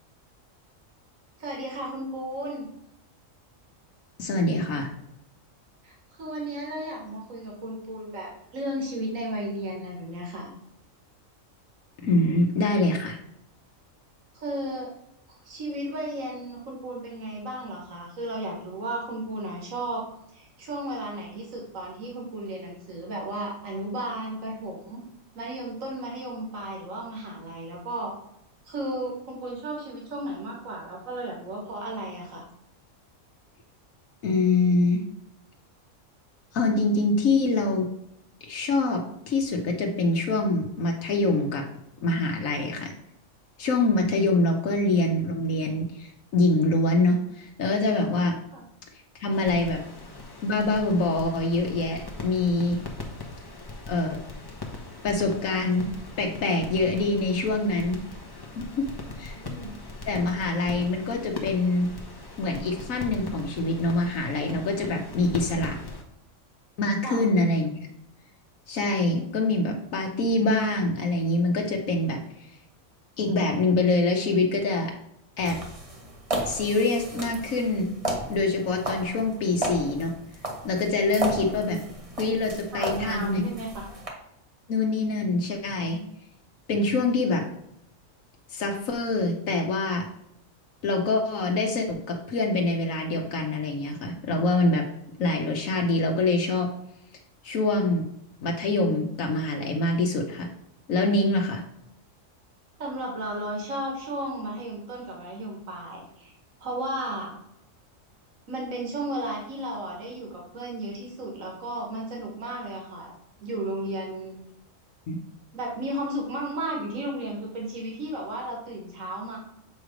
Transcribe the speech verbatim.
สวัสดีค่ะคุณปูนสวัสดีค่ะคือวันนี้เราอยากมาคุยกับคุณปูนแบบเรื่องชีวิตในวัยเรียนนะแบบเนี้ยค่ะอืมได้เลยค่ะคือชีวิตวัยเรียนคุณปูนเป็นไงบ้างเหรอคะคือเราอยากรู้ว่าคุณปูนอะชอบช่วงเวลาไหนที่สุดตอนที่คุณปูนเรียนหนังสือแบบว่าอนุบาลประถมมัธยมต้นมัธยมปลายหรือว่ามหาลัยแล้วก็คือคุณปูนชอบชีวิตช่วงไหนมากกว่าแล้วก็เลยอยากรู้ว่าเพราะอะไรอะค่ะอืมเอาจริงๆที่เราชอบที่สุดก็จะเป็นช่วงมัธยมกับมหาลัยค่ะช่วงมัธยมเราก็เรียนโรงเรียนหญิงล้วนเนาะแล้วก็จะแบบว่าทำอะไรแบบบ้าๆบอๆเยอะแยะมีเอ่อประสบการณ์แปลกๆเยอะดีในช่วงนั้น แต่มหาลัยมันก็จะเป็นเหมือนอีกขั้นหนึ่งของชีวิตเนาะมหาลัยเราก็จะแบบมีอิสระมากขึ้นค่ะอะไรอย่างเงี้ยใช่ก็มีแบบปาร์ตี้บ้างอะไรอย่างงี้มันก็จะเป็นแบบอีกแบบหนึ่งไปเลยแล้วชีวิตก็จะแอบซีเรียสมากขึ้นโดยเฉพาะตอนช่วงปีสี่เนาะเราก็จะเริ่มคิดว่าแบบเฮ้ยเราจะไปทางไหน ทำงานใช่ไหมคะนู่นนี่นั่นใช่เป็นช่วงที่แบบซัฟเฟอร์แต่ว่าเราก็ได้สนุกกับเพื่อนไปในเวลาเดียวกันอะไรเงี้ยค่ะเราว่ามันแบบหลายรสชาติดีเราก็เลยชอบช่วงมัธยมกับมหาลัยมากที่สุดค่ะแล้วนิ้งล่ะค่ะสำหรับเราเราชอบช่วงมัธยมต้นกับมัธยมปลายเพราะว่า มันเป็นช่วงเวลาที่เราอ่ะได้อยู่กับเพื่อนเยอะที่สุดแล้วก็มันสนุกมากเลยอะค่ะอยู่โรงเรียนแบบมีความสุขมากๆอยู่ที่โรงเรียนคือเป็นชีวิตที่แบบว่าเราตื่นเช้ามา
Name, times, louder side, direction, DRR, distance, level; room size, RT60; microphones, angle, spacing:
voice 1, 1.4-2.7 5.8-10.5 14.3-14.9 15.4-20.1 20.3-25.0 25.4-28.1 28.7-32.4 48.5-48.7 59.1-59.7 67.0-67.2 82.7-83.9 102.8-106.3 106.6-107.3 108.5-113.1 113.4-114.4 115.5-119.4, right 1 dB, 80° right, -1 dB, 1.8 m, -34 dB
voice 2, 4.2-4.9 12.0-13.2 34.2-35.0 36.5-37.9 38.4-39.0 39.3-41.7 42.0-42.9 43.6-48.3 49.2-49.8 50.4-52.8 53.9-54.2 55.0-55.8 56.2-58.0 58.6-58.8 59.2-59.4 60.1-61.9 62.4-65.8 66.8-67.8 68.7-72.5 73.2-74.9 75.4-75.6 76.4-77.9 78.3-80.1 80.6-81.8 82.2-83.4 84.7-86.0 86.7-87.4 88.5-90.1 90.8-94.8 95.2-96.7 97.4-98.0 98.4-100.5 100.9-101.6 115.1-115.2, left 2 dB, 85° left, 1 dB, 1.3 m, -25 dB
sound 1, 49.3-66.0, left 2 dB, 20° left, 0.8 m, -40 dB
sound 2, 75.4-84.1, right 1 dB, 30° right, 1.1 m, -34 dB
7.4 x 3.2 x 5.0 m, 0.79 s
omnidirectional pair, 1.4 m